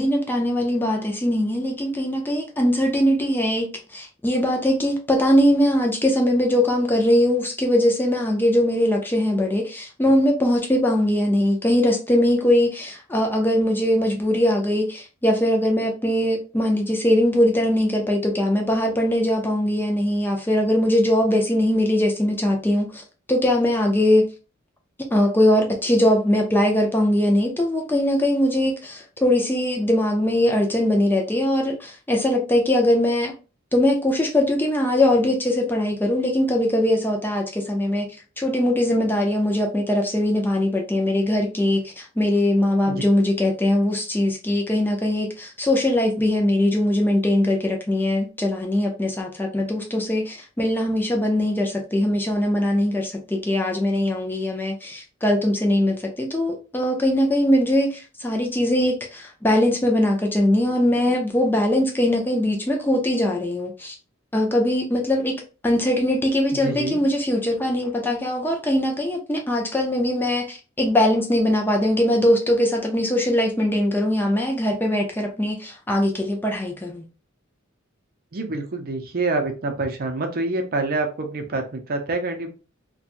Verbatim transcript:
निपटाने वाली बात ऐसी नहीं है, लेकिन कहीं न कहीं एक अनसर्टेनिटी है, एक ये बात है कि पता नहीं मैं आज के समय में जो काम कर रही हूँ, उसकी वजह से मैं आगे जो मेरे लक्ष्य हैं बड़े, मैं उनमें पहुँच भी पाऊँगी या नहीं। कहीं रास्ते में ही कोई अ, अगर मुझे मजबूरी आ गई या फिर अगर मैं अपनी मान लीजिए सेविंग पूरी तरह नहीं कर पाई, तो क्या मैं बाहर पढ़ने जा पाऊँगी या नहीं? या फिर अगर मुझे जॉब वैसी नहीं मिली जैसी मैं चाहती हूँ, तो क्या मैं आगे अ, कोई और अच्छी जॉब में अप्लाई कर पाऊँगी या नहीं? तो वो कहीं न कहीं मुझे एक थोड़ी-सी दिमाग में ये अड़चन बनी रहती है और ऐसा लगता है कि अगर मैं तो मैं कोशिश करती हूँ कि मैं आज और भी अच्छे से पढ़ाई करूँ, लेकिन कभी-कभी ऐसा होता है आज के समय में छोटी-मोटी ज़िम्मेदारियाँ मुझे अपनी तरफ से भी निभानी पड़ती हैं। मेरे घर की, मेरे माँ-बाप जो जी। मुझे कहते हैं उस चीज़ की, कहीं न कहीं एक सोशल लाइफ़ भी है मेरी जो मुझे मेंटेन करके रखनी है, चलानी है अपने साथ-साथ। मैं दोस्तों से मिलना हमेशा बंद नहीं कर सकती, हमेशा उन्हें मना नहीं कर सकती कि आज मैं नहीं आऊँगी या मैं कल तुमसे नहीं मिल सकती। तो अ, कहीं न कहीं मुझे सारी चीज़ें एक बैलेंस में बनाकर चलनी है और मैं वो बैलेंस कहीं न कहीं बीच में खोती जा रही हूँ। अ, कभी मतलब एक अनसर्टेनिटी के भी जी, चलते कि जी। मुझे फ्यूचर का नहीं पता क्या होगा, और कहीं न कहीं अपने आजकल में भी मैं एक बैलेंस नहीं बना पाती हूँ कि मैं दोस्तों के साथ अपनी सोशल लाइफ़ मेंटेन करूँ या मैं घर पे बैठकर अपनी आगे के लिए पढ़ाई करूँ। जी, बिल्कुल देखिए आप इतना परेशान मत होइए, पहले आपको अपनी प्राथमिकता तय करनी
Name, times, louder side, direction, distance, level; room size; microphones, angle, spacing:
voice 1, 0.0-3.7 3.9-23.0 23.3-24.3 25.1-33.3 33.7-38.1 38.4-63.9 64.3-65.4 65.6-77.1, left 1 dB, 10° left, 0.4 m, -21 dB
voice 2, 66.5-67.0 78.3-82.5, right 3 dB, 45° right, 0.6 m, -26 dB
2.8 x 2.2 x 2.5 m
head